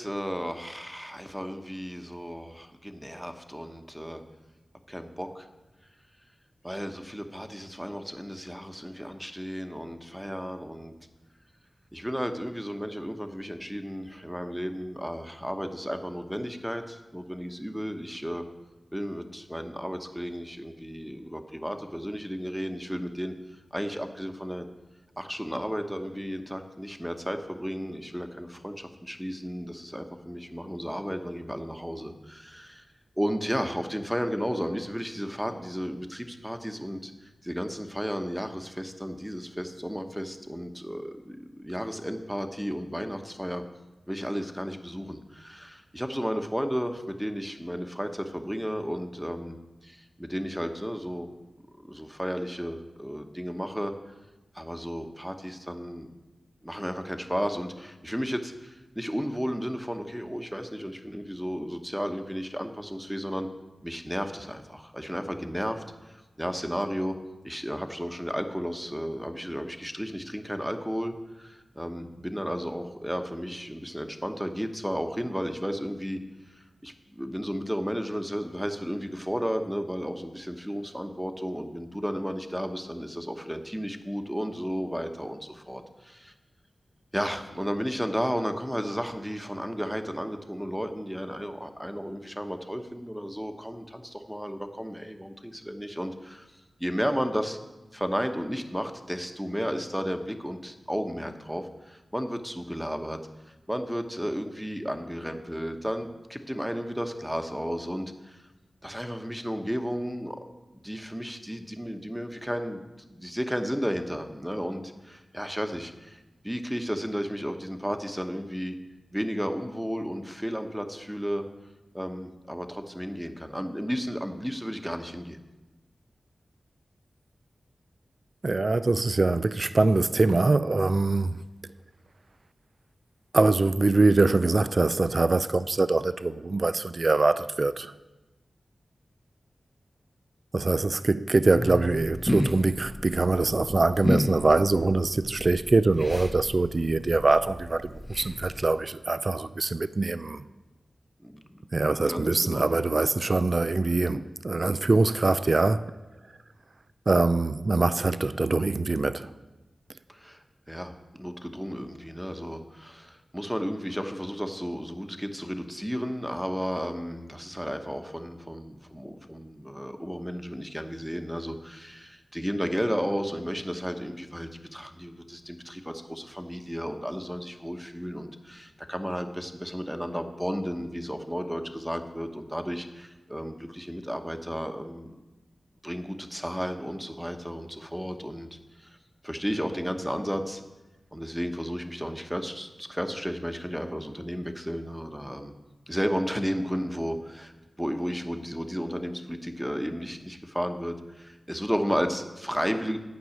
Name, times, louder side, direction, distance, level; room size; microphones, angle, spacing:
voice 1, 0.0-4.2 4.9-5.5 6.6-10.9 11.9-18.4 18.9-23.3 23.7-24.7 25.2-32.9 33.2-37.1 37.4-43.6 44.1-49.6 49.8-51.3 51.8-53.9 54.5-56.1 56.6-63.5 63.8-67.1 67.4-76.2 76.5-86.3 87.1-96.5 96.8-97.6 97.9-103.2 103.7-108.4 108.8-110.4 110.7-112.8 113.1-116.2 116.4-118.8 119.1-121.4 121.9-125.4 151.2-151.6 152.0-152.8 154.1-154.2 160.1-160.9 161.2-185.1 185.8-188.5 188.8-189.0 189.2-190.6 191.1-195.5 195.9-197.5 197.8-203.0, equal, 5° right, 1.1 m, -33 dB
voice 2, 128.4-131.4 133.3-137.9 140.5-150.4 151.7-155.9 157.1-159.3, right 3 dB, 50° right, 0.4 m, -23 dB
sound 1, 141.5-148.8, left 1 dB, 15° left, 0.7 m, -33 dB
12.0 x 5.4 x 8.5 m
wide cardioid pair, 65°, 0 cm